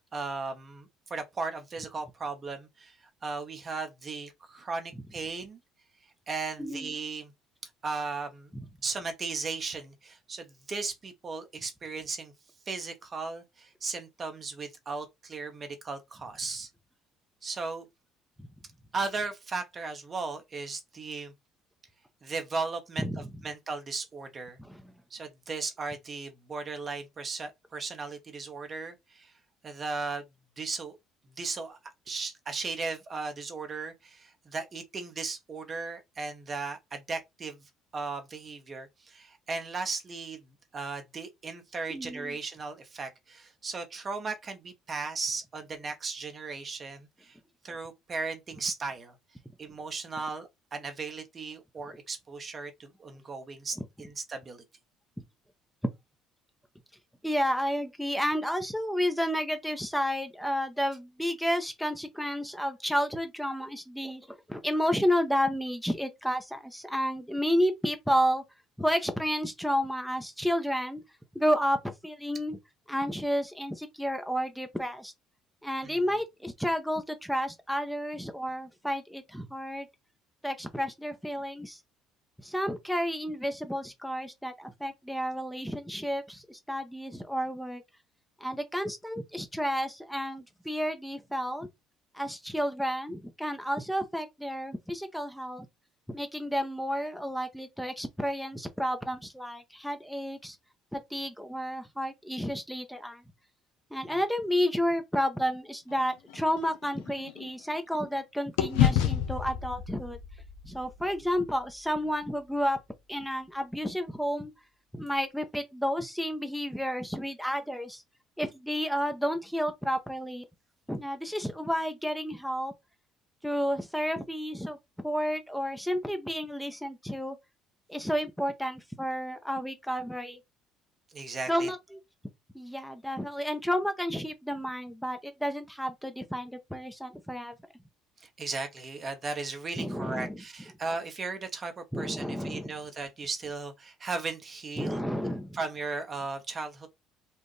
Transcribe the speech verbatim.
Um, for the part of physical problem, uh, we have the chronic pain and the um, somatization. So these people experiencing physical symptoms without clear medical cause. So other factor as well is the development of mental disorder. So these are the borderline perso- personality disorder, the diso- dissociative uh, disorder, the eating disorder, and the addictive uh, behavior. And lastly, uh, the intergenerational effect. So trauma can be passed on the next generation through parenting style, emotional unavailability, or exposure to ongoing s- instability. Yeah, I agree. And also with the negative side, uh, the biggest consequence of childhood trauma is the emotional damage it causes. And many people who experience trauma as children grow up feeling anxious, insecure, or depressed. And they Mhm. might struggle to trust others or find it hard to express their feelings. Some carry invisible scars that affect their relationships, studies, or work, and the constant stress and fear they felt as children can also affect their physical health, making them more likely to experience problems like headaches, fatigue, or heart issues later on. And another major problem is that trauma can create a cycle that continues into adulthood. So, for example, someone who grew up in an abusive home might repeat those same behaviors with others if they uh, don't heal properly. Now, this is why getting help through therapy, support, or simply being listened to is so important for uh, recovery. Exactly. Trauma yeah, definitely. And trauma can shape the mind, but it doesn't have to define the person forever. Exactly. Uh, that is really correct. Uh, if you're the type of person, if you know that you still haven't healed from your uh, childhood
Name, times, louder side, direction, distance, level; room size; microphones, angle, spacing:
voice 1, 0.1-5.6 6.3-7.3 7.8-8.5 8.8-12.3 12.7-16.7 17.4-17.9 18.9-21.3 22.2-23.0 23.4-24.6 25.1-29.3 29.6-30.2 30.6-31.0 31.4-31.8 32.1-40.5 40.7-47.4 47.6-49.2 49.6-54.6 75.8-76.0 131.1-131.7 138.2-145.0 145.5-146.9, right 4 dB, 40° right, 1.1 m, -36 dB
voice 2, 6.6-6.9 18.4-18.5 23.0-23.2 24.6-24.9 41.9-42.4 57.2-68.4 68.8-71.0 71.3-72.6 72.9-75.1 75.6-79.9 80.4-81.8 82.4-87.8 88.4-91.7 92.1-95.7 96.1-100.6 100.9-103.2 103.9-110.2 110.6-112.8 113.1-114.5 114.9-118.0 118.4-120.4 120.9-122.7 123.4-124.8 125.0-127.4 127.9-130.4 131.5-132.0 132.5-137.5 139.8-140.4 141.9-142.7 144.8-145.6, equal, ahead, 0.9 m, -31 dB
sound 1, 105.9-108.2 108.6-112.8, left 10 dB, 85° left, 0.7 m, -31 dB
4.4 x 2.4 x 3.3 m
supercardioid pair, 70°, 0 cm